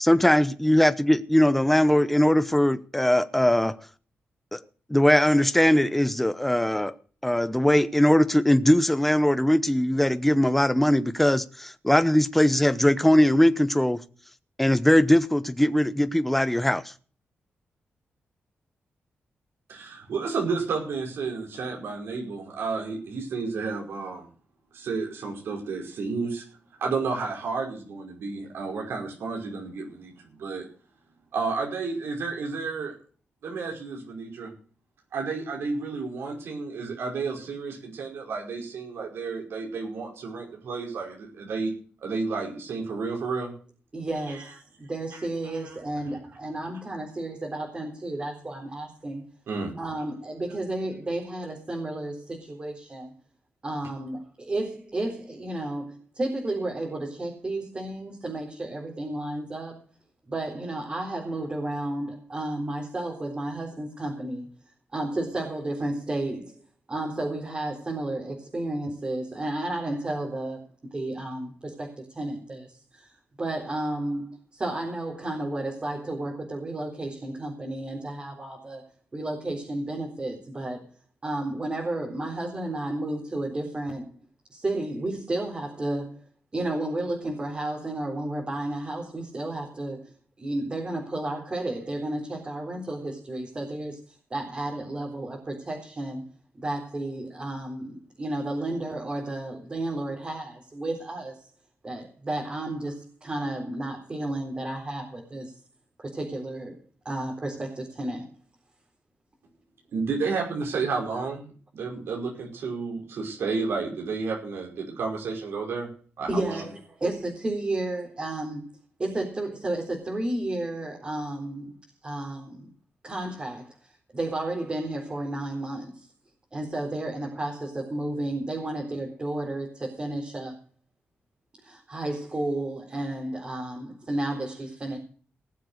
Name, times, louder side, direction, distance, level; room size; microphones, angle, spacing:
voice 1, 0.0-3.8 4.5-4.6 4.9-6.9 7.2-14.0 14.6-16.8, left 1 dB, 5° left, 0.8 m, -20 dB
voice 2, 19.7-24.2 24.7-26.4 26.8-30.1 30.4-30.7 31.3-32.9 33.4-34.5 35.1-41.7 42.0-43.5 44.3-44.4 45.1-45.2 45.7-45.8 49.5-49.7 109.9-115.9 116.2-116.7, right 4 dB, 85° right, 5.3 m, -31 dB
voice 3, 43.9-49.2 49.8-53.1 53.6-59.8 60.3-64.5 64.9-66.6 66.9-70.6 70.9-73.1 73.4-78.8 79.1-80.8 81.2-84.1 84.5-86.2 86.5-90.1 90.4-94.0 94.3-96.3 96.5-101.4 101.8-105.5 106.0-106.8 107.0-108.3 116.3-118.7 119.0-121.7 122.0-122.7 123.0-123.7 124.1-126.1 126.5-130.6 131.6-135.0, right 1 dB, 25° right, 4.0 m, -32 dB
19.0 x 7.4 x 6.6 m
wide cardioid pair, 130°, 4 cm